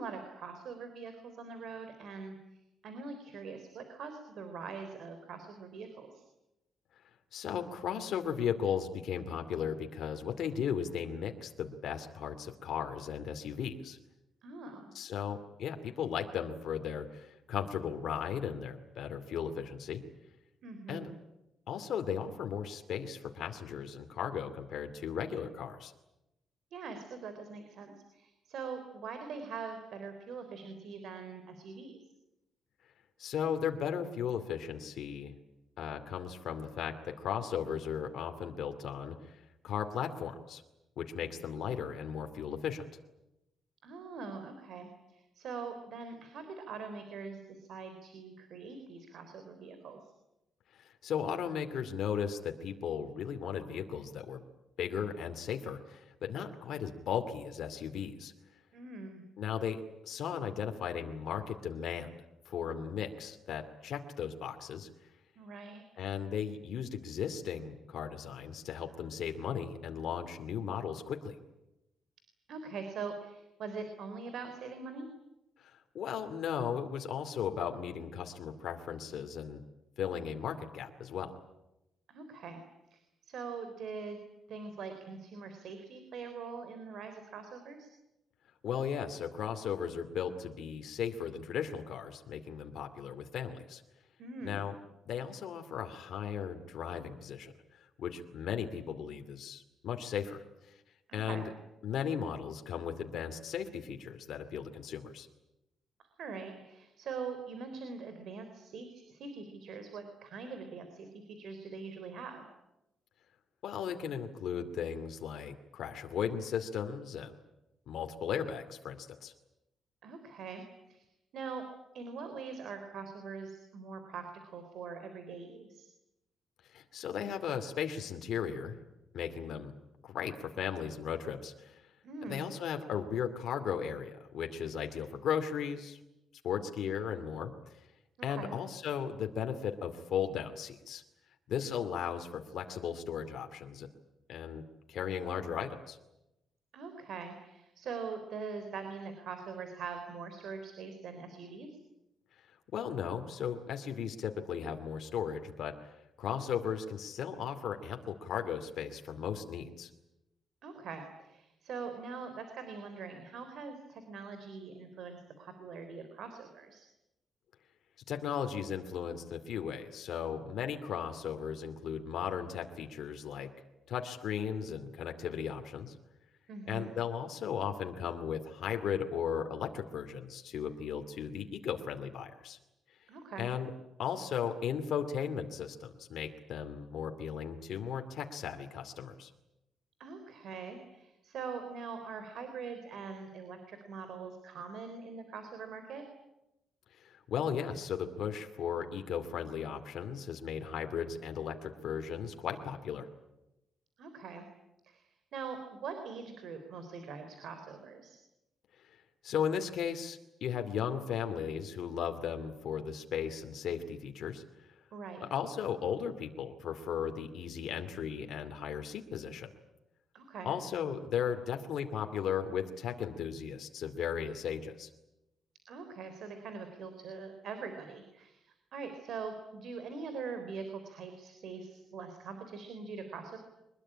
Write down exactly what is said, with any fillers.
A lot of crossover vehicles on the road, and I'm really curious what caused the rise of crossover vehicles? So, crossover vehicles became popular because what they do is they mix the best parts of cars and S U Vs. Oh, So, yeah, people like them for their comfortable ride and their better fuel efficiency. And mm-hmm. also, they offer more space for passengers and cargo compared to regular cars. Yeah, I suppose that does make sense. So, why do they have better fuel efficiency than S U Vs? So, their better fuel efficiency uh, comes from the fact that crossovers are often built on car platforms, which makes them lighter and more fuel efficient. Oh, okay. So, then how did automakers decide to create these crossover vehicles? So automakers noticed that people really wanted vehicles that were bigger and safer, but not quite as bulky as S U Vs. Mm, Now they saw and identified a market demand for a mix that checked those boxes, right. and they used existing car designs to help them save money and launch new models quickly. Okay, so was it only about saving money? Well, no, it was also about meeting customer preferences and filling a market gap as well. Okay. So, did things like consumer safety play a role in the rise of crossovers? Well, yeah, so crossovers are built to be safer than traditional cars, making them popular with families. Hmm. Now, they also offer a higher driving position, which many people believe is much safer. Okay. And many models come with advanced safety features that appeal to consumers. All right. So, you mentioned advanced safe- safety features. What kind of advanced safety features do they usually have? Well, it can include things like crash avoidance systems and multiple airbags, for instance. Okay. Now, in what ways are crossovers more practical for everyday use? So they have a spacious interior, making them great for families and road trips. They Hmm. also have a rear cargo area, which is ideal for groceries, sports gear, and more. And Okay. also the benefit of fold down seats. This allows for flexible storage options and, and carrying larger items. Okay. So, does that mean that crossovers have more storage space than S U Vs? Well, no, so S U Vs typically have more storage, but crossovers can still offer ample cargo space for most needs. Okay. So now that's got me wondering, how has technology influenced the popularity of crossovers? So technology is influenced in a few ways. So many crossovers include modern tech features like touchscreens and connectivity options. And Hmm. they'll also often come with hybrid or electric versions to appeal to the eco friendly buyers. Okay. And also, infotainment systems make them more appealing to more tech savvy customers. Okay. So now are hybrids and electric models common in the crossover market? Well, yes, so the push for eco friendly options has made hybrids and electric versions quite popular. Okay. Now, what age group mostly drives crossovers? So, in this case, you have young families who love them for the space and safety features, but Right. also older people prefer the easy entry and higher seat position. Okay. Also, they're definitely popular with tech enthusiasts of various ages. Okay. So they kind of appeal to everybody. All right. So do any other vehicle types face less competition due to crossover?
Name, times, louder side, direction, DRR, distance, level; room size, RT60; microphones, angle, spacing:
voice 1, 0.0-6.2 14.4-14.9 20.6-21.1 26.7-31.9 43.8-50.1 58.7-59.2 65.4-65.8 72.5-75.1 82.1-82.6 82.9-84.2 84.5-87.9 94.2-94.7 101.1-101.5 106.2-112.5 120.0-120.6 120.9-121.1 121.3-121.6 121.9-125.9 132.0-132.5 138.2-138.5 146.7-151.8 160.6-166.9 176.5-176.9 183.1-183.5 190.0-196.0 204.0-204.4 204.8-208.2 214.9-215.3 220.1-220.6 225.7-233.4, right 5 dB, 70° right, 7 dB, 3.8 m, -43 dB
voice 2, 7.3-14.0 14.9-20.0 20.9-21.1 21.7-25.9 33.2-35.3 35.8-40.6 41.0-42.8 50.7-54.4 54.8-58.3 59.4-62.1 62.5-64.9 66.0-71.4 75.6-79.6 80.0-81.3 88.6-93.8 94.4-94.7 95.1-97.5 97.8-100.4 101.1-101.5 101.8-105.3 113.6-117.3 117.9-119.3 126.7-128.8 129.1-129.7 130.0-131.8 132.3-136.0 136.4-137.5 137.8-137.9 138.2-141.0 141.5-143.9 144.3-146.0 152.7-159.9 168.1-173.5 173.9-175.9 176.7-182.6 183.4-183.7 184.0-189.3 197.0-203.1 208.8-209.0 209.2-214.4 215.3-219.5 220.4-224.9, left 8 dB, 70° left, 6 dB, 2.4 m, -36 dB
24.0 x 21.0 x 10.0 m, 0.91 s
cardioid pair, 125°, 0 cm